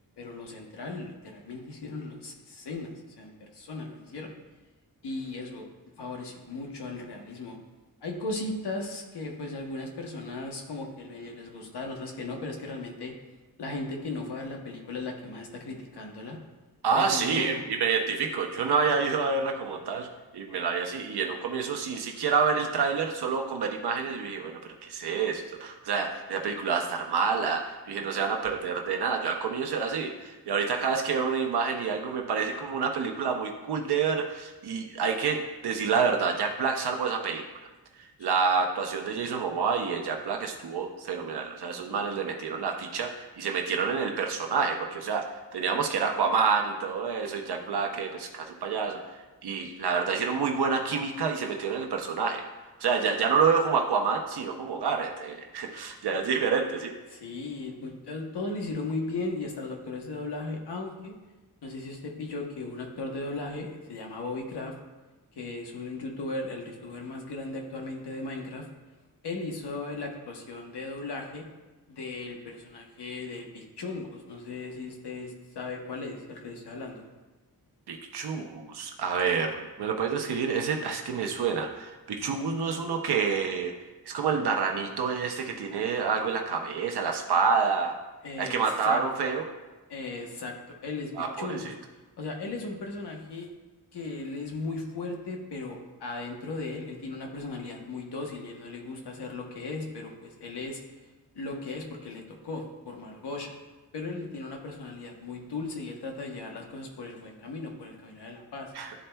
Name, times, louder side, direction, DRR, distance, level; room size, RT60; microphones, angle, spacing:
voice 1, 0.2-4.3 5.0-5.7 6.0-7.6 8.0-13.1 13.6-16.4 16.9-17.6 57.1-61.1 61.6-64.7 65.4-68.7 69.2-71.4 71.9-77.1 88.2-89.0 89.3-89.4 89.9-90.5 90.8-91.1 91.4-91.7 92.2-93.5 93.9-100.8 101.3-103.6 103.9-108.7, left 3 dB, 85° left, 1 dB, 1.0 m, -37 dB
voice 2, 16.8-20.1 20.3-35.4 35.6-37.4 38.2-45.2 45.5-49.0 49.4-52.4 52.8-56.9 77.9-83.7 84.0-87.9 88.4-89.4 91.1-91.7 108.7-108.9, right 5 dB, 80° right, 3 dB, 0.7 m, -28 dB
11.5 x 4.3 x 2.2 m, 1.2 s
wide cardioid pair, 130°, 39 cm